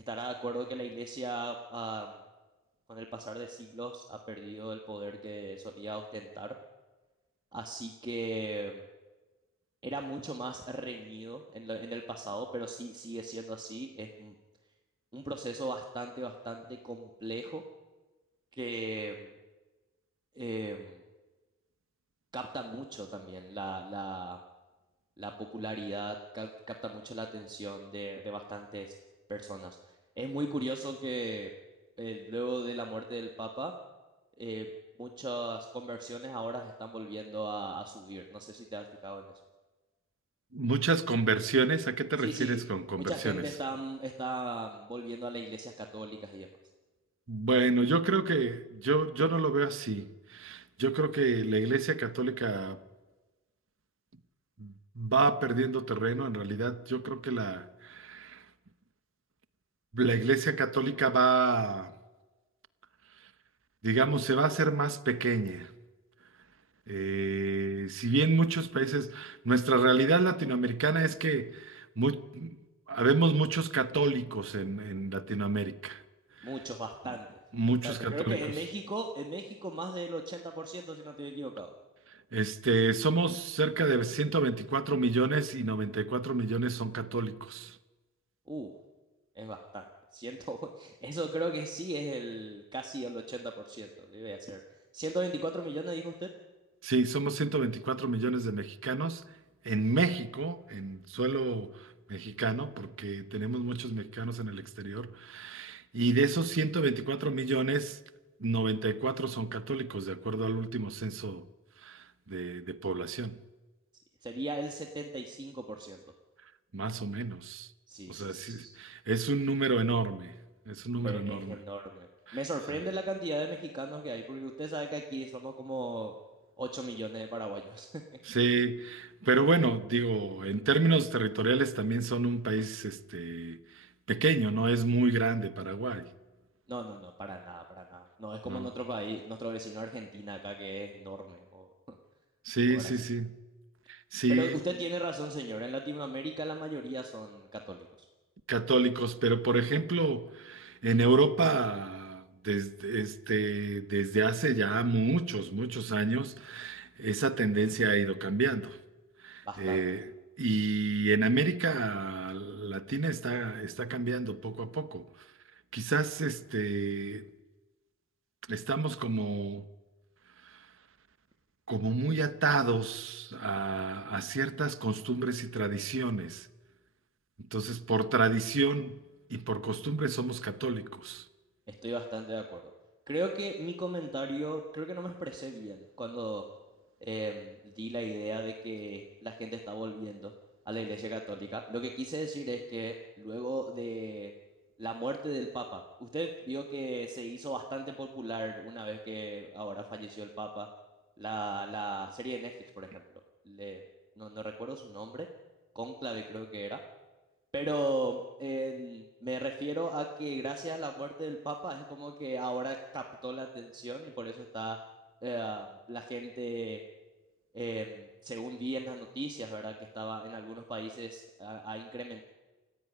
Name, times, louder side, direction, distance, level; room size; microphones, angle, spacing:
voice 1, 0.1-2.2 2.9-6.5 7.5-8.8 9.8-14.3 15.1-17.6 18.5-19.3 20.3-21.0 22.3-24.4 25.2-29.0 29.3-29.8 30.2-31.5 32.0-33.7 34.4-34.7 35.0-39.3 42.2-42.6 43.0-46.5 76.4-77.3 77.7-81.7 88.5-88.7 89.3-89.8 90.1-94.6 94.9-96.3 114.2-116.0 117.9-118.7 121.0-126.1 126.6-128.0 136.7-142.0 142.7-143.0 144.3-148.1 159.5-159.8 181.7-182.7 183.1-186.4 187.0-190.3 190.6-194.3 194.8-200.7 201.2-203.0 203.4-203.8 204.2-205.3 205.7-206.8 207.5-214.8 215.2-216.8 217.5-222.2, right 2 dB, 20° right, 1.5 m, -38 dB
voice 2, 40.5-43.4 47.3-52.8 54.6-58.4 59.9-61.9 63.8-65.7 66.9-72.6 72.9-76.0 76.4-76.5 77.5-78.4 82.3-87.7 96.8-99.2 99.6-108.0 108.4-111.4 111.8-112.0 112.3-113.4 116.7-117.7 118.1-120.3 120.7-121.5 122.3-122.4 128.3-136.1 138.5-138.7 142.5-143.3 143.9-144.6 148.5-158.8 159.2-160.0 160.4-165.0 165.7-167.2 168.5-169.6 171.7-176.5 177.5-179.0 179.3-181.2, right 3 dB, 60° right, 1.0 m, -29 dB
28.5 x 15.5 x 9.6 m
head